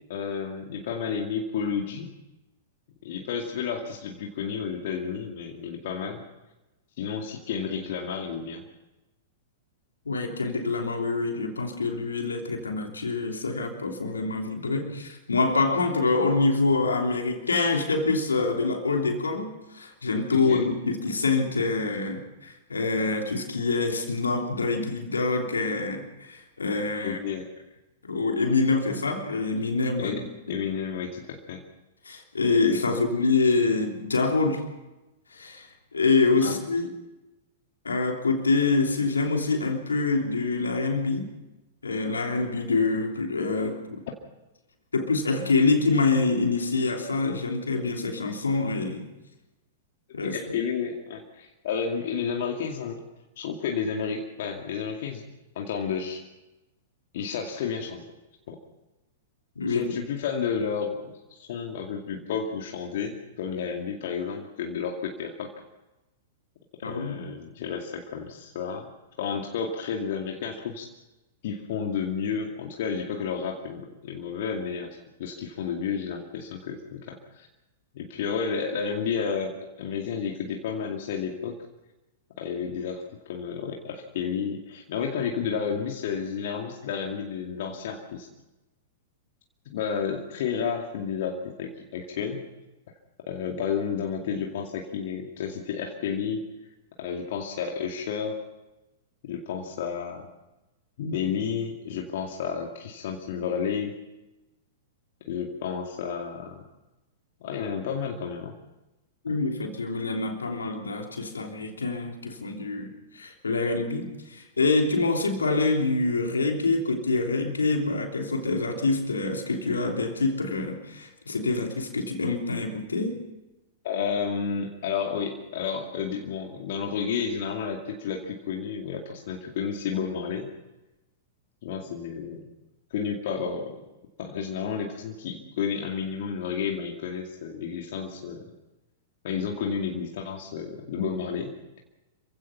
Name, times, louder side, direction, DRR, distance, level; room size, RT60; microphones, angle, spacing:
voice 1, 0.1-2.1 3.0-6.2 7.0-8.6 20.3-20.7 27.0-27.5 29.9-31.6 32.9-33.0 36.4-36.6 50.2-53.0 53.4-55.3 55.6-56.2 57.1-58.1 58.5-58.6 59.7-61.0 61.3-65.5 66.8-68.9 69.2-70.9 71.4-77.5 77.9-81.6 82.4-88.3 89.7-92.4 93.3-96.4 97.0-98.4 99.2-100.3 101.0-103.9 105.2-106.6 107.4-108.5 123.8-130.5 131.6-132.5 132.9-133.8 134.2-138.5 139.2-141.5, left 6 dB, 55° left, 2 dB, 2.2 m, -31 dB
voice 2, 10.0-27.2 28.0-30.1 30.5-30.6 32.0-34.6 35.3-36.9 37.8-41.3 41.8-44.0 44.9-49.1 50.1-50.4 59.6-59.9 66.8-67.2 109.2-123.2, left 3 dB, 80° left, 3 dB, 3.2 m, -26 dB
27.5 x 16.0 x 5.9 m, 1.0 s
figure-of-eight pair, 100°, 0 cm